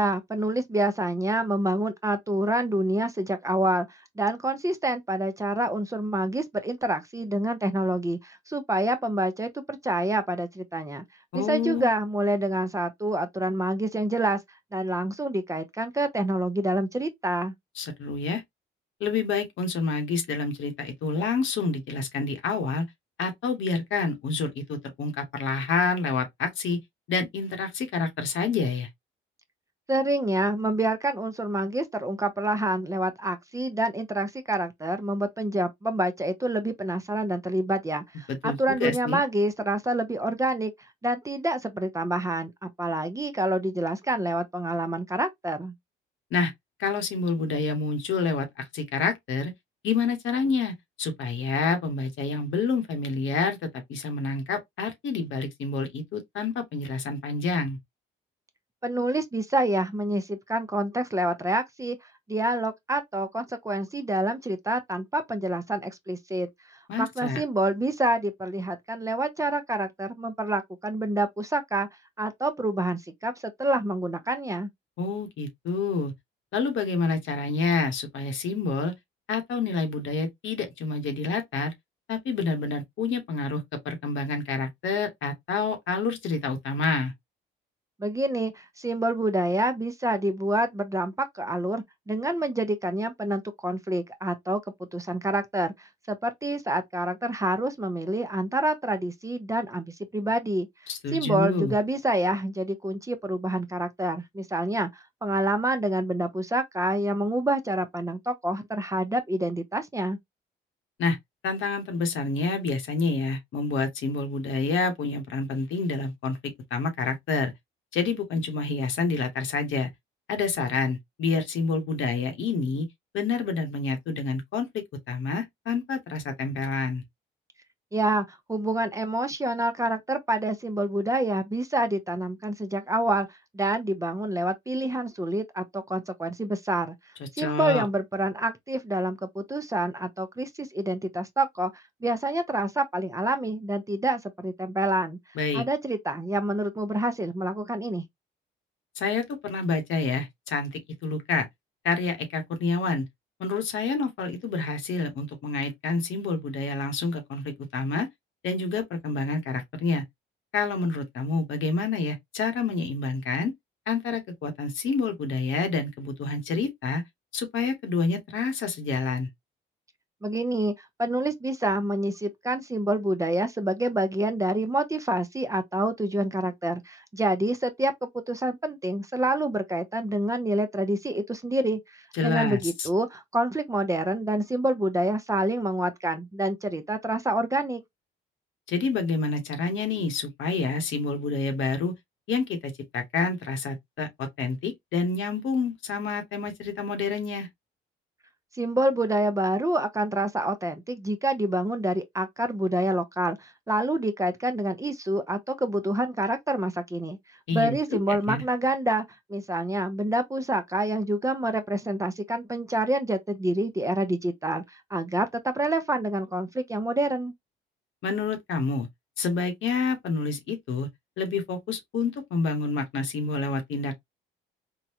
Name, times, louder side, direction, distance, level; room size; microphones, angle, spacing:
voice 1, 0.0-11.0 11.3-14.4 14.7-17.5 29.9-40.7 41.0-45.7 58.8-62.0 62.3-71.9 72.2-74.7 88.0-94.6 94.9-100.7 101.1-110.2 127.9-133.3 133.5-136.9 137.3-145.2 145.5-148.0 170.2-187.8 198.5-207.2 207.5-209.0 209.3-217.3, right 1 dB, 15° right, 0.6 m, -27 dB
voice 2, 11.3-11.9 17.8-18.4 19.0-22.9 23.2-26.8 27.1-28.9 38.3-39.2 46.3-46.5 46.8-49.5 49.8-57.8 66.9-67.4 75.0-76.1 76.5-78.9 79.3-81.7 82.1-87.1 100.9-101.7 111.0-111.2 111.4-116.4 116.7-117.5 117.9-119.9 120.3-122.9 123.1-127.0 137.2-137.8 145.4-145.6 149.0-151.5 151.8-153.0 153.4-158.1 158.4-160.0 160.5-163.5 163.9-167.0 167.3-169.3 182.1-182.9 188.7-191.9 192.3-197.5 207.5-207.8 208.3-208.4 218.0-218.9 219.2-220.9 221.2-224.0, left 4 dB, 80° left, 1.1 m, -28 dB
3.7 x 2.2 x 2.8 m
cardioid pair, 90°, 20 cm